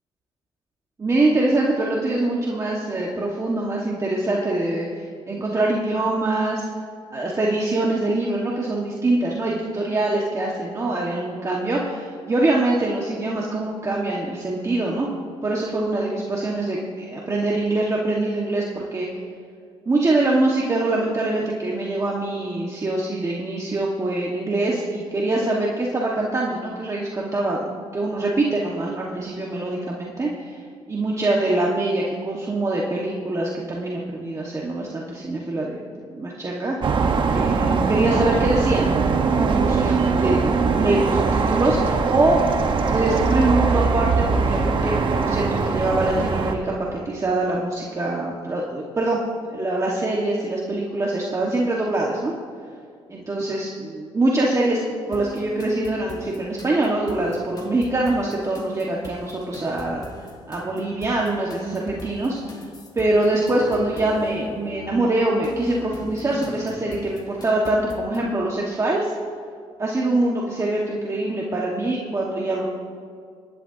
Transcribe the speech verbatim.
Bien interesante, pero lo tuyo es mucho más eh, profundo, más interesante de encontrar idiomas, hasta ediciones de libros, ¿no? Que son distintas, ¿no? Y tutoriales que hacen, ¿no? Hay algún cambio. Y obviamente en los idiomas, cómo cambian el sentido, ¿no? Por eso fue una de mis pasiones de eh, aprender inglés. Lo he aprendido inglés porque mucha de la música, ¿no? Lamentablemente que me llegó a mí sí o sí de inicio fue en inglés y quería saber qué estaba cantando, ¿no? ¿Qué rayos cantaba? Que uno repite nomás, ¿no? Al principio melódicamente y mucha de la media que consumo de películas que también he aprendido a hacer, ¿no? Bastante cinéfila de, de machaca. Eh, quería saber qué decían, ¿no? No solamente leer los subtítulos o descubrir un mundo aparte porque al tiempo, por cierto, que llevaba a Latinoamérica paquetizada la música, la- perdón, la- las series y las películas estaban siempre dobladas, ¿no? Entonces, muchas series con las que yo he crecido eran siempre en español, ¿no? Dobladas por los mexicanos, más que todo nos llega aquí a nosotros a, a Bolivia, algunas veces argentinos, pero después cuando ya me, me enamoré o me quise profundizar sobre esa serie que me importaba tanto, como ejemplo los X-Files, ha sido un mundo que se ha abierto increíble para mí cuando ya lo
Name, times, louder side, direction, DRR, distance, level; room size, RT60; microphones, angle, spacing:
voice 1, 1.0-6.7 7.1-19.1 19.9-30.6 30.9-35.8 36.1-36.9 37.3-38.9 39.2-42.4 42.9-49.2 49.5-52.3 53.1-53.7 54.1-60.0 60.5-62.5 63.0-69.1 69.8-72.7, right 2 dB, 25° right, -3 dB, 1.8 m, -24 dB
sound 1, 36.8-46.5, right 4 dB, 45° right, 1.3 m, -21 dB
sound 2, 55.1-68.2, left 2 dB, 35° left, 1.8 m, -40 dB
26.5 x 11.0 x 2.9 m, 2.2 s
cardioid pair, 95°, 11 cm